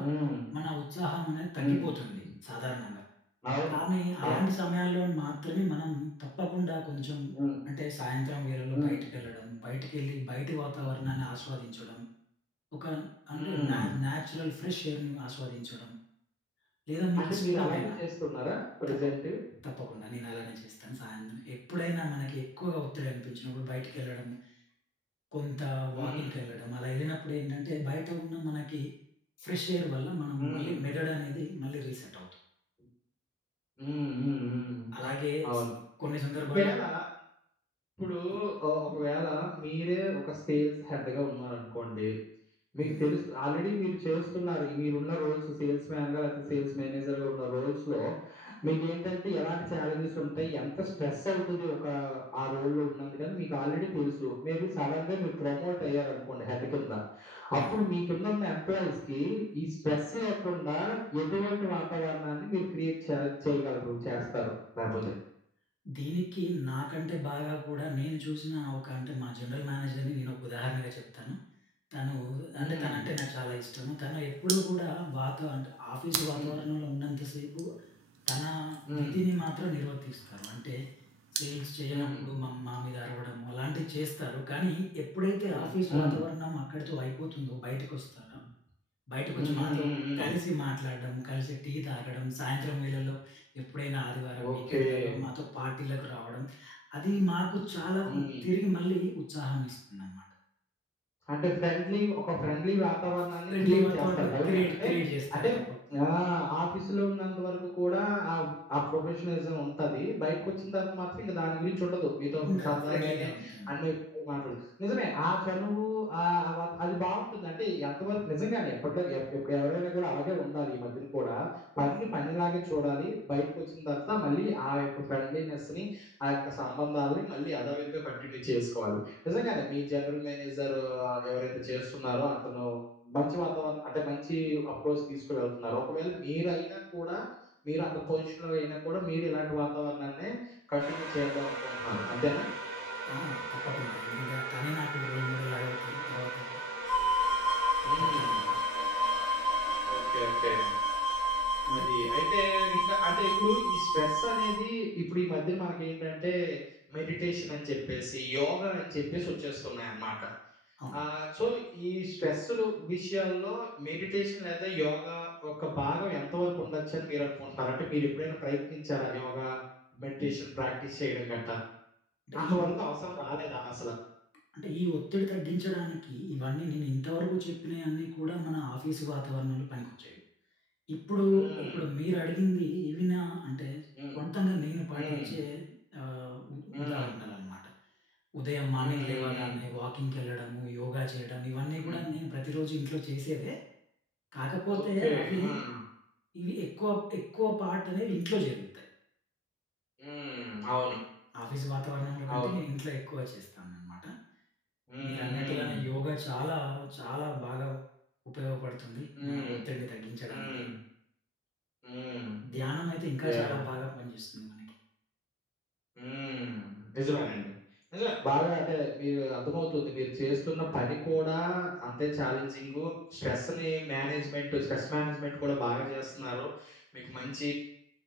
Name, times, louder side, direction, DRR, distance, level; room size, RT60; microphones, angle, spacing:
voice 1, 0.0-0.4 1.6-1.8 3.4-3.7 4.2-4.4 7.3-7.6 8.7-9.0 11.0-11.1 13.3-14.0 17.2-19.4 25.9-26.3 30.4-30.8 33.8-34.9 35.4-35.7 36.5-37.1 38.0-42.2 42.7-65.1 72.5-73.0 76.3-76.5 78.9-79.1 81.9-82.2 85.5-85.6 85.9-86.2 89.3-90.3 94.4-95.2 98.0-98.4 101.3-104.9 105.3-105.6 105.9-114.5 114.8-121.5 121.8-137.3 137.6-142.5 147.8-148.4 149.9-150.7 151.7-156.6 156.9-160.3 160.9-169.6 169.9-171.6 172.3-173.9 181.4-181.7 183.9-184.2 184.9-185.4 186.7-187.1 188.8-189.6 191.8-192.0 194.7-195.8 200.0-201.0 202.3-202.5 204.9-205.8 209.2-209.6 210.3-210.8 211.8-212.4 213.2-213.6 216.0-217.5 217.9-227.5, left 1 dB, 15° left, -6 dB, 0.9 m, -33 dB
voice 2, 0.5-3.0 3.7-7.3 7.7-12.0 12.7-15.9 16.9-18.0 18.9-19.1 19.6-24.6 25.3-28.9 29.4-32.3 34.9-35.6 36.0-36.7 38.3-38.4 42.8-43.1 57.5-57.7 65.8-71.4 71.9-77.7 78.3-80.9 81.3-88.4 89.1-89.9 90.2-100.2 103.5-105.5 112.4-113.7 143.1-146.6 148.0-148.6 151.6-151.9 160.8-161.1 172.3-172.8 174.5-180.2 180.9-183.9 184.1-185.6 185.9-187.6 188.3-193.6 194.3-195.5 196.3-198.8 201.3-204.1 205.0-207.8 208.3-210.7 212.4-214.6, left 1 dB, 70° left, -3 dB, 0.6 m, -35 dB
sound 1, 72.9-81.7, right 7 dB, 85° right, 0.4 m, -42 dB
sound 2, 140.8-151.7, right 2 dB, 70° right, 0.8 m, -38 dB
sound 3, 146.9-154.6, equal, 5° right, 0.4 m, -30 dB
3.1 x 2.6 x 2.6 m, 0.69 s
head